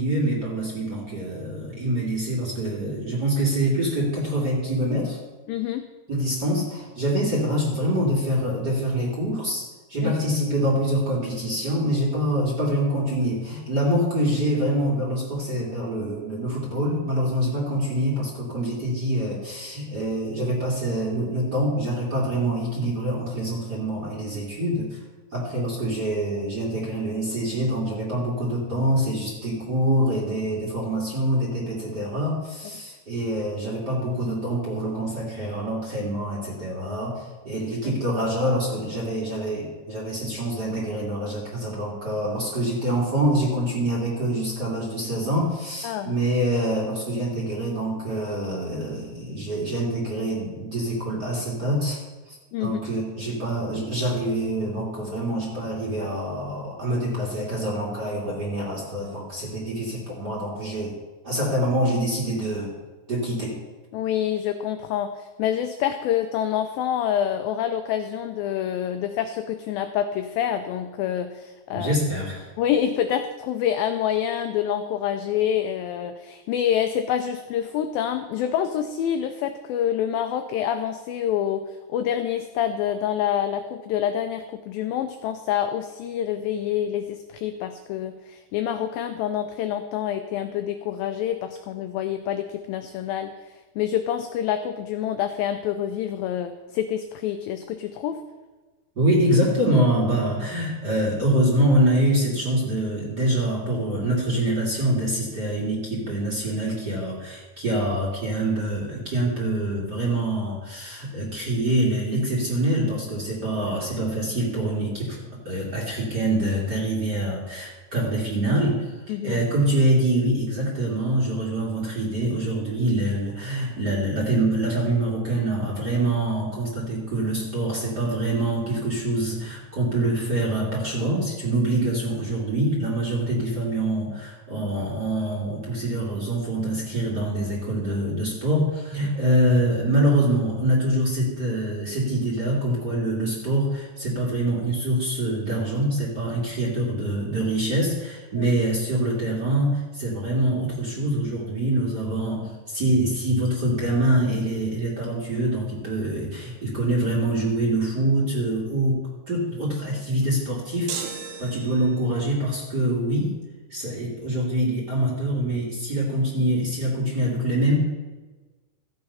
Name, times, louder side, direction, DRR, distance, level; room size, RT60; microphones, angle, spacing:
voice 1, 0.0-5.2 6.1-25.0 25.3-52.0 52.3-60.9 61.2-62.7 63.1-63.6 71.7-72.5 98.9-159.0 159.3-161.1 161.4-163.3 163.7-167.7, right 1 dB, 30° right, -4 dB, 2.2 m, -25 dB
voice 2, 5.5-5.8 10.0-10.1 45.8-46.2 52.5-52.8 63.9-72.0 72.6-98.2 119.1-119.4 139.0-139.1 148.4-148.5, left 10 dB, 85° left, 8 dB, 2.1 m, -27 dB
sound 1, 160.9-162.2, right 7 dB, 75° right, 1.9 m, -34 dB
14.0 x 8.0 x 5.6 m, 1.2 s
omnidirectional pair, 4.7 m